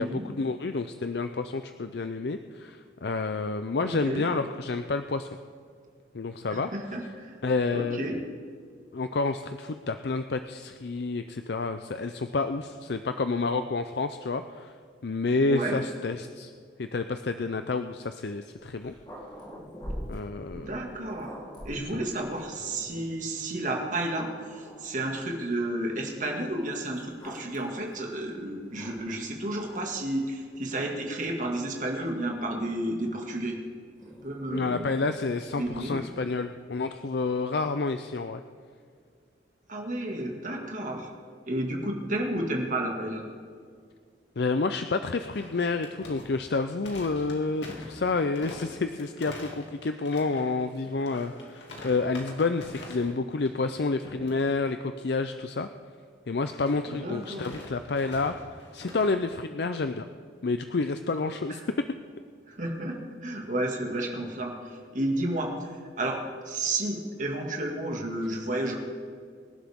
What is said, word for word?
Il y a beaucoup de morue, donc si t'aimes bien le poisson, tu peux bien aimer. Euh, moi, j'aime bien alors que j'aime pas le poisson. Donc ça va. Ok. Euh, Encore en street food, t'as plein de pâtisseries, et cetera. Ça- elles sont pas ouf, c'est pas comme au Maroc ou en France, tu vois. Mais ça se Ouais. teste. Et t'as les pastel de nata où ça c'est c'est très bon. Euh, D'accord. Et je voulais savoir si, si la paella, c'est un truc de espagnol ou bien c'est un truc portugais. En fait, euh, je, je sais toujours pas si, si ça a été créé par des Espagnols ou bien par des, des Portugais. Tu peux non, la me paella c'est cent pour cent m'aiguiller? espagnol. On en trouve euh, rarement ici en vrai. Ah ouais, d'accord. Et du coup, t'aimes ou t'aimes pas la paella? Euh, moi je suis pas très fruit de mer et tout, donc euh, je t'avoue, euh, tout ça, et c'est c'est- c'est ce qui est un peu compliqué pour moi en vivant euh, euh, à Lisbonne, c'est qu'ils aiment beaucoup les poissons, les fruits de mer, les coquillages, tout ça. Et moi c'est pas mon truc, donc je t'avoue D'accord. que la paella, si t'enlèves les fruits de mer, j'aime bien. Mais du coup il reste pas grand chose. Ouais, c'est vrai, je confirme. Et dis-moi, alors si éventuellement je, je voyage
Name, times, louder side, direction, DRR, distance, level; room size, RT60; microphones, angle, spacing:
voice 1, 0.0-5.3 6.1-6.7 7.4-8.3 8.9-14.7 15.0-16.5 16.8-18.9 20.1-20.8 21.9-22.0 34.5-38.4 44.4-55.7 56.3-60.1 60.4-61.6, left 3 dB, 60° left, 8 dB, 0.5 m, -29 dB
voice 2, 3.8-4.2 6.5-7.4 7.7-8.2 15.5-15.8 20.5-21.3 21.6-33.6 34.2-34.9 35.5-36.0 39.7-41.1 41.5-43.2 56.9-57.5 61.3-61.4 62.5-63.0 63.2-66.2 66.5-68.8, right 1 dB, 45° right, 0 dB, 2.1 m, -31 dB
Growling, 18.6-23.2 23.9-24.0 24.3-25.4 26.5-29.3 29.6-30.1 31.0-32.8 34.0-36.5, equal, 25° left, 3.4 m, -46 dB
sound 1, 45.3-53.2 53.4-53.7 54.0-54.4 56.5-59.1, left 1 dB, 75° left, 2.5 m, -44 dB
24.5 x 11.5 x 3.6 m, 2.1 s
head